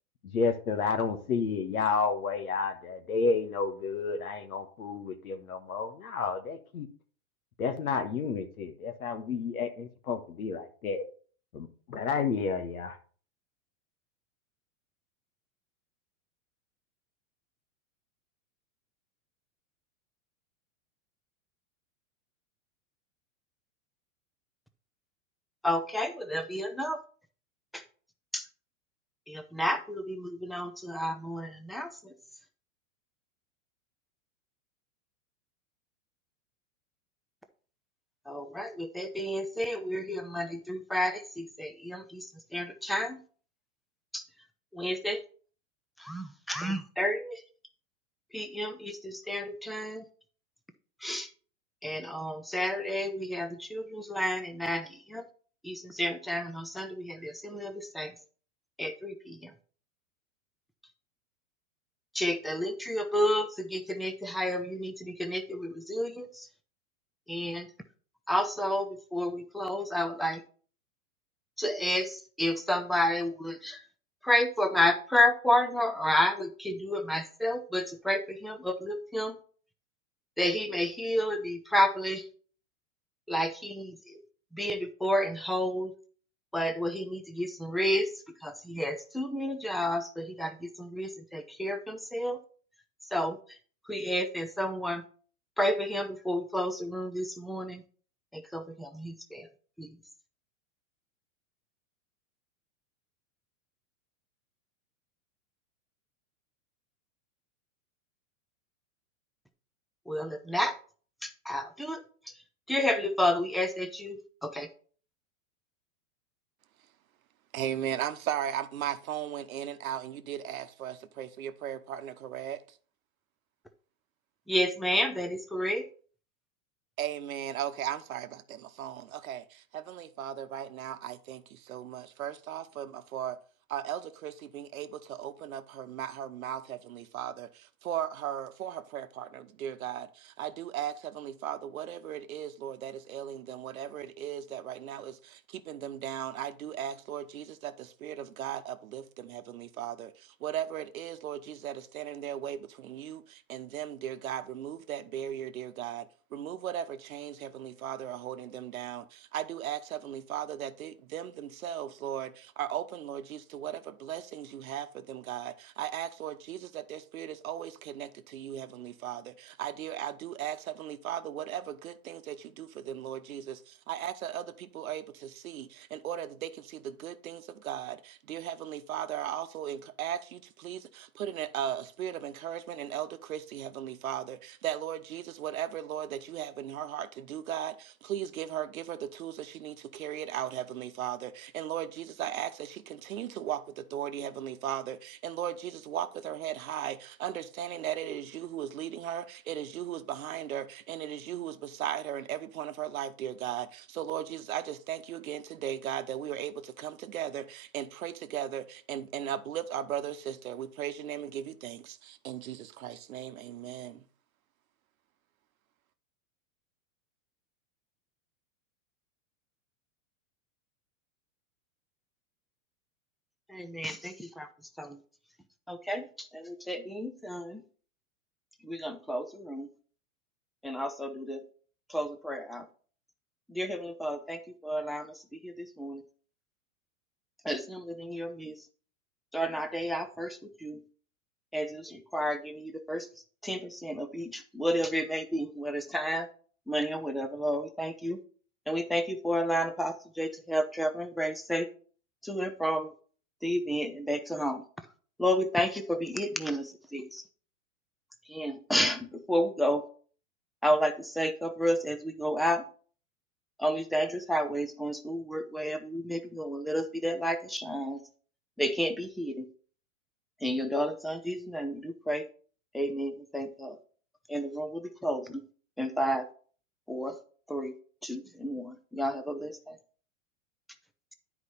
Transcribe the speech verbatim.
Just 'cause I don't see it y'all way out there, they ain't no good. I ain't gonna fool with them no more. No, that keep that's not unity. That's how we act. It's supposed to be like that. But I yeah, yeah. Okay, will there be enough? If not, we'll be moving on to our morning announcements. All right, with that being said, we're here Monday through Friday, six a.m. Eastern Standard Time. Wednesday, eight thirty p.m. Eastern Standard Time. And on Saturday, we have the Children's Line at nine a.m. Eastern Standard Time. And on Sunday, we have the Assembly of the Saints at three p.m. Check the link tree above to get connected however you need to be connected with Resilience. And also, before we close, I would like to ask if somebody would pray for my prayer partner, or I would, can do it myself, but to pray for him, uplift him, that he may heal and be properly like he's been before and whole, but what he needs to get some rest because he has too many jobs, but he got to get some rest and take care of himself. So we ask that someone pray for him before we close the room this morning and cover him and his family, please. Well, if not, I'll do it. Dear Heavenly Father, we ask that you, okay. Amen. I'm sorry. I, my phone went in and out, and you did ask for us to pray for your prayer partner, correct? Yes, ma'am. That is correct. Amen. Okay, I'm sorry about that. My phone. Okay. Heavenly Father, right now, I thank you so much. First off, for for uh, Elder Christy being able to open up her ma- her mouth, Heavenly Father, for her for her prayer partner, dear God. I do ask, Heavenly Father, whatever it is, Lord, that is ailing them, whatever it is that right now is keeping them down, I do ask, Lord Jesus, that the Spirit of God uplift them, Heavenly Father. Whatever it is, Lord Jesus, that is standing in their way between you and them, dear God, remove that barrier, dear God. Remove whatever chains, Heavenly Father, are holding them down. I do ask, Heavenly Father, that they, them themselves, Lord, are open, Lord Jesus, to whatever blessings you have for them, God. I ask, Lord Jesus, that their spirit is always connected to you, Heavenly Father. I, dear, I do ask, Heavenly Father, whatever good things that you do for them, Lord Jesus, I ask that other people are able to see in order that they can see the good things of God. Dear Heavenly Father, I also ask you to please put in a, a spirit of encouragement in Elder Christy, Heavenly Father, that, Lord Jesus, whatever, Lord, that you have in her heart to do, God, please give her give her the tools that she needs to carry it out, Heavenly Father. And Lord Jesus, I ask that she continue to walk with authority, Heavenly Father. And Lord Jesus, walk with her head high, understanding that it is you who is leading her, it is you who is behind her, and it is you who is beside her in every point of her life, dear God. So Lord Jesus, I just thank you again today, God, that we are able to come together and pray together and, and uplift our brother and sister. We praise your name and give you thanks. In Jesus Christ's name, amen. Amen. Thank you, Prophet Tony. Okay, and with that being done, we're going to close the room and also do the closing prayer out. Dear Heavenly Father, thank you for allowing us to be here this morning, assembled in your midst, starting our day out first with you, as is required, giving you the first ten percent of each, whatever it may be, whether it's time, money, or whatever. Lord, we thank you. And we thank you for allowing Apostle J to have traveling grace safe to and from the event and back to home. Lord, we thank you for be it being a success. And before we go, I would like to say, cover us as we go out on these dangerous highways, going to school, work, wherever we may be going. Let us be that light that shines, that can't be hidden. In your darling son Jesus' name, we do pray. Amen and thank God. And the room will be closing in five, four, three, two, and one. Y'all have a blessed day.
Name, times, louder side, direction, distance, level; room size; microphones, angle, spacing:
voice 1, 0.3-6.9 7.6-11.0 11.5-13.0, left 5 dB, 90° left, 1.3 m, -31 dB
voice 2, 25.6-27.0 27.7-27.8 28.3-28.5 29.3-32.1 38.3-43.2 44.1-44.3 44.7-45.2 46.0-47.4 48.3-50.1 51.0-51.3 51.8-55.3 55.6-58.1 58.8-59.5 62.1-66.5 67.3-67.7 68.3-70.4 71.6-73.8 74.2-79.4 80.4-82.3 83.3-84.2 84.5-85.9 86.5-88.1 88.4-92.4 93.0-93.6 93.9-95.0 95.6-97.8 98.3-99.5 99.8-100.0 110.1-110.8 111.2-112.4 112.7-114.7 124.5-125.9 223.5-224.5 224.8-225.0 225.7-227.6 228.6-229.7 230.6-231.4 231.9-232.7 233.5-236.0 237.4-238.5 239.3-240.8 241.5-243.1 243.4-246.3 246.7-248.2 248.7-251.7 252.2-252.9 253.4-254.7 255.2-257.2 258.3-259.9 260.6-262.7 263.6-268.0 268.6-269.5 270.4-272.3 272.7-273.8 274.3-275.4 275.8-276.3 276.9-277.2 277.5-277.8 278.0-279.8, equal, ahead, 0.5 m, -31 dB
voice 3, 117.5-122.6 127.0-133.4 133.7-214.0, right 10 dB, 80° right, 0.9 m, -37 dB
9.8 x 4.8 x 4.1 m
hypercardioid pair, 120°, 42 cm